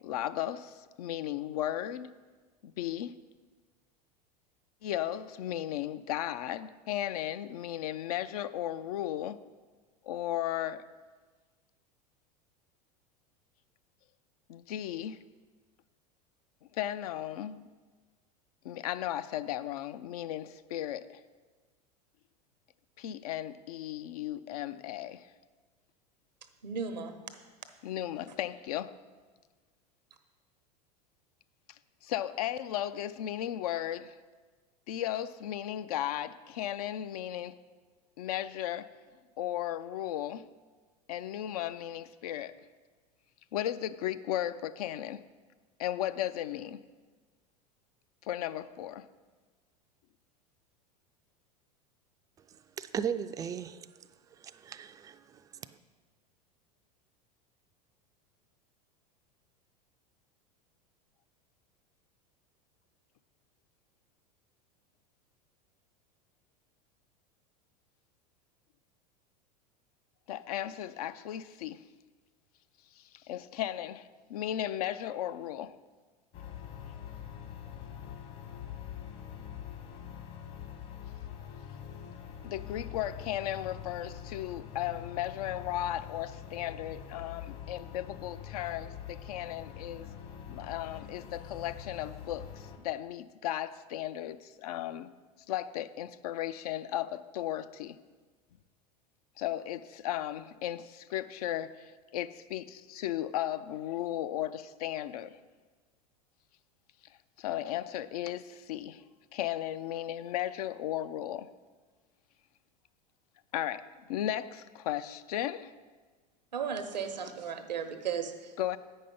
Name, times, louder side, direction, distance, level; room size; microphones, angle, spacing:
voice 1, 0.0-2.1 2.6-3.1 4.8-9.4 10.1-10.8 14.5-15.2 16.7-17.7 18.6-21.2 23.0-25.3 27.8-28.9 32.0-34.1 34.9-37.6 38.2-38.9 39.4-40.4 41.1-42.5 43.5-45.2 45.8-46.8 48.2-49.1 70.3-71.8 73.0-75.8 82.4-90.1 90.5-95.1 95.5-98.0 99.4-105.4 107.4-109.0 109.3-111.5 113.5-115.7 118.6-118.8, left 12 dB, 65° left, 0.4 m, -35 dB
voice 2, 26.6-27.2 116.5-118.8, right 7 dB, 85° right, 0.8 m, -35 dB
voice 3, 52.5-53.9 54.4-55.7, right 7 dB, 15° right, 0.3 m, -37 dB
sound 1, 76.3-92.8, left 9 dB, 50° left, 1.2 m, -44 dB
8.7 x 5.5 x 5.3 m
hypercardioid pair, 85°, 21 cm